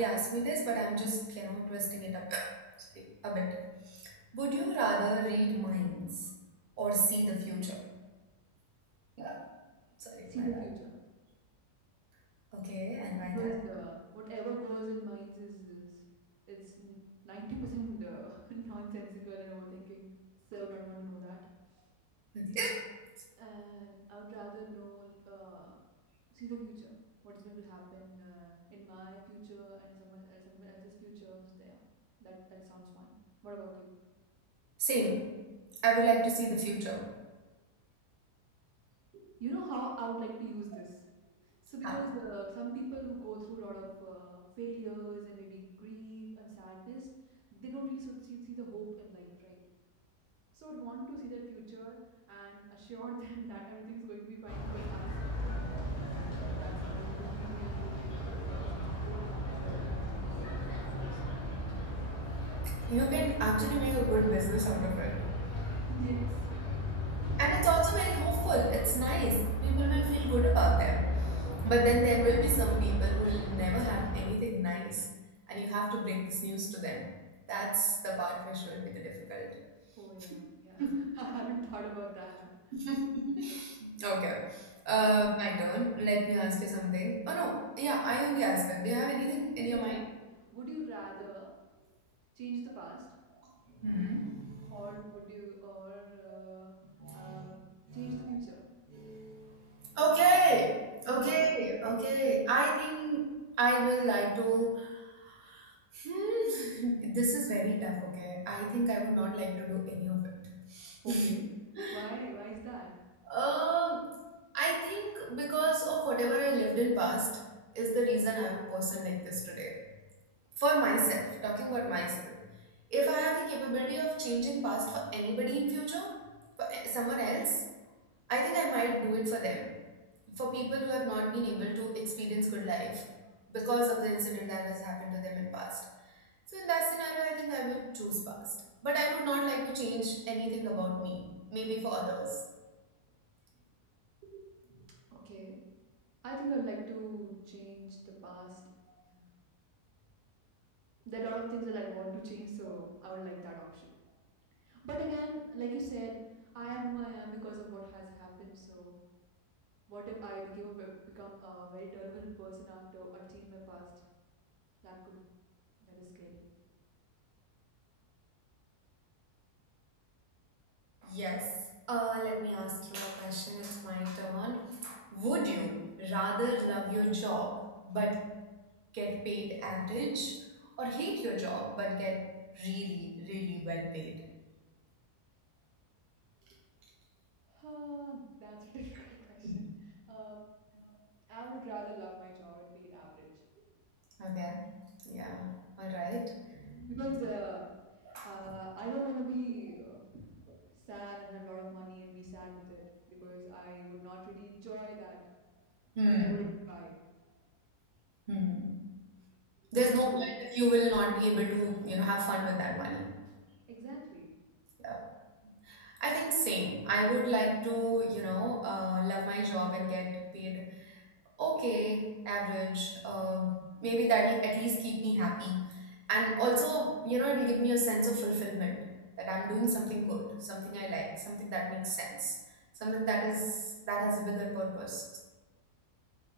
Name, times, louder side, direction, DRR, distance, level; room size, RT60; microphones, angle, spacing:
voice 1, 0.0-2.5 2.9-6.3 6.8-7.9 9.2-9.4 10.0-10.3 12.5-13.5 22.3-22.8 34.8-35.3 35.8-37.1 41.8-42.0 62.9-65.2 67.4-75.1 75.5-77.1 77.5-79.5 80.8-81.2 82.7-90.0 93.8-95.0 96.3-96.4 97.0-97.5 97.9-98.1 98.9-111.3 111.8-112.0 113.2-114.1 114.5-117.4 117.7-119.8 120.6-122.4 122.9-126.2 126.6-127.6 128.3-129.7 130.3-133.0 133.5-135.8 136.5-138.5 138.8-142.4 171.0-171.5 171.9-178.3 178.9-180.4 180.8-184.1 189.4-189.6 194.2-194.7 195.0-196.9 198.1-198.3 200.5-200.6 206.0-206.3 208.3-208.8 209.7-213.1 214.8-215.0 215.4-221.0 221.4-228.8 229.2-232.4 232.8-235.2, right 2 dB, 75° right, -1 dB, 0.4 m, -32 dB
voice 2, 10.2-10.9 13.1-16.0 16.5-17.0 17.2-20.1 20.5-21.4 23.4-25.8 26.3-26.9 27.2-31.8 32.2-33.1 33.4-33.9 39.1-41.0 41.7-47.1 47.5-49.6 50.5-52.0 52.3-55.5 56.2-60.5 60.9-61.3 65.7-66.6 67.0-67.2 80.0-80.9 81.1-82.5 89.6-90.0 90.5-91.6 92.4-93.1 94.7-96.7 97.1-97.6 97.9-98.6 101.1-101.4 111.0-111.4 111.9-112.9 144.3-144.4 145.1-145.5 146.2-148.6 149.1-149.2 151.1-153.8 154.6-156.2 156.5-159.0 159.9-164.0 164.8-165.3 165.8-166.4 187.5-189.7 190.1-190.4 191.3-193.6 196.9-197.7 198.2-200.0 200.9-202.8 203.1-205.2 206.0-206.9 209.7-210.2 213.7-214.3, right 3 dB, 90° right, -1 dB, 1.2 m, -43 dB
sound 1, 54.5-74.3, right 1 dB, 50° left, 0.6 m, -34 dB
3.3 x 2.2 x 3.6 m, 1.2 s
omnidirectional pair, 1.7 m